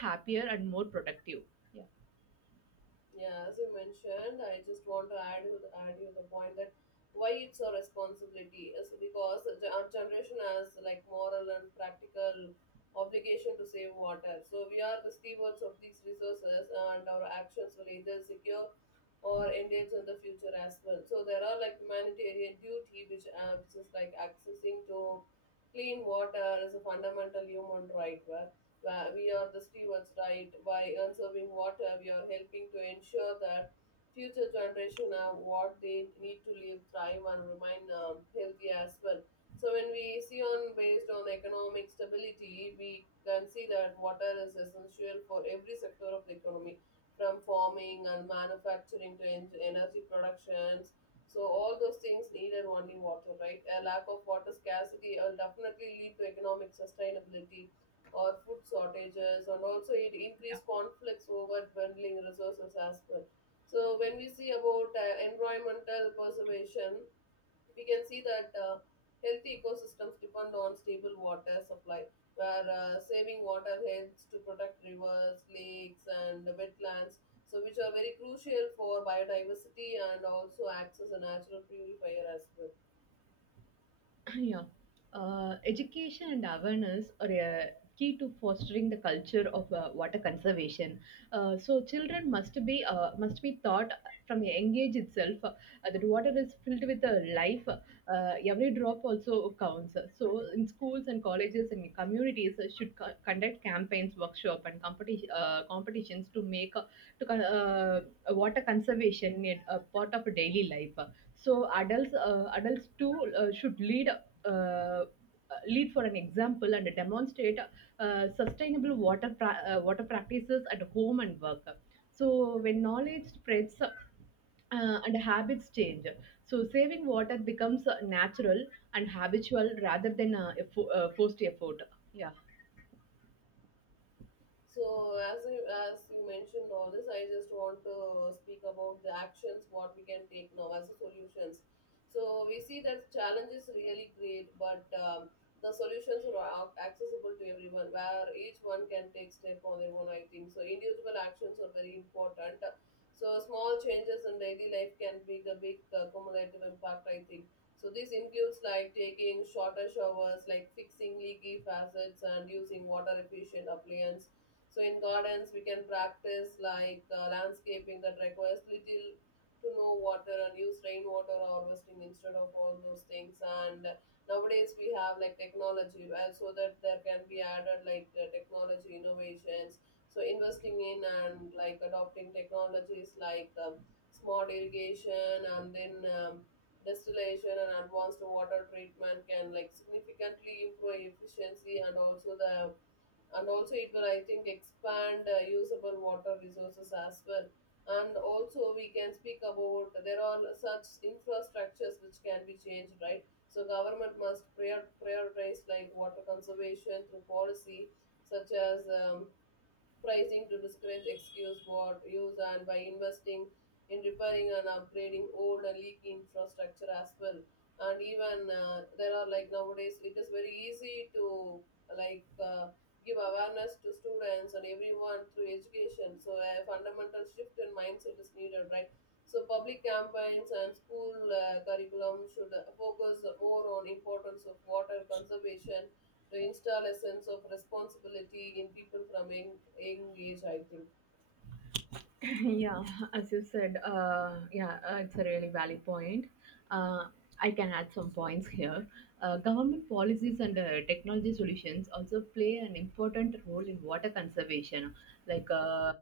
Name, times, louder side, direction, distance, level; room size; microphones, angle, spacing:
voice 1, 0.0-1.4 1.7-1.9 60.5-60.6 84.3-84.7 85.1-94.0 94.3-111.1 111.4-115.1 115.5-121.7 122.2-124.0 124.7-128.7 128.9-131.9 132.1-132.3 241.9-247.1 247.4-255.9, right 6 dB, 70° right, 1.5 m, -33 dB
voice 2, 3.1-6.7 7.1-12.5 12.9-18.7 19.2-25.2 25.7-28.5 28.8-33.7 34.2-39.2 39.6-43.0 43.2-46.7 47.2-50.8 51.3-57.7 58.1-63.2 63.7-67.1 67.8-68.8 69.2-72.1 72.4-74.1 74.5-77.1 77.5-82.7 123.9-124.0 134.7-141.6 142.1-145.3 145.6-152.8 153.2-157.4 157.8-160.7 161.0-164.3 164.8-169.1 169.6-174.0 174.3-179.8 180.2-183.8 184.2-186.4 186.8-192.8 193.3-194.6 194.8-197.5 197.9-203.2 203.5-207.9 208.3-209.3 210.0-213.5 213.9-217.4 217.8-221.6 221.9-222.7 223.0-228.9 229.3-235.9 236.3-240.9, right 1 dB, 45° left, 2.5 m, -37 dB
6.9 x 5.9 x 2.8 m
omnidirectional pair, 1.6 m